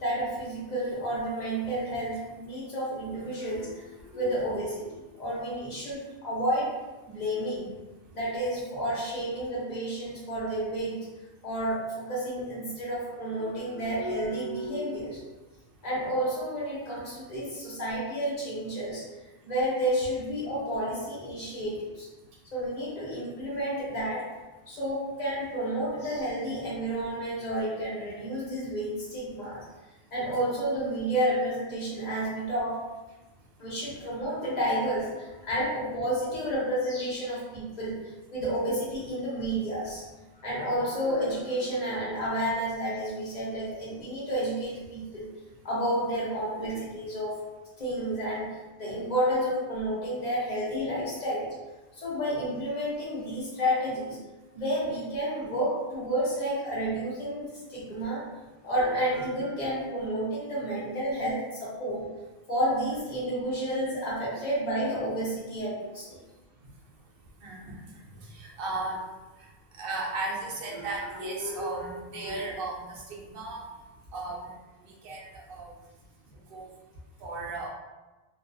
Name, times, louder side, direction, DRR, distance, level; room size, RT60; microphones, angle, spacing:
voice 1, 0.0-7.8 8.1-11.1 11.4-15.2 15.8-19.1 19.4-22.1 22.5-24.4 24.7-29.6 30.1-33.0 33.6-40.0 40.4-45.3 45.6-47.5 47.8-51.5 52.0-54.2 54.5-58.3 58.6-62.1 62.5-66.2 70.7-72.4, right 1 dB, 45° left, -8 dB, 1.0 m, -31 dB
voice 2, 67.4-67.8 68.3-69.0 69.8-73.7 74.1-74.5 74.8-75.7 76.5-76.7 77.2-77.7, right 2 dB, 65° right, -2 dB, 0.7 m, -36 dB
2.4 x 2.2 x 2.6 m, 1.1 s
omnidirectional pair, 1.1 m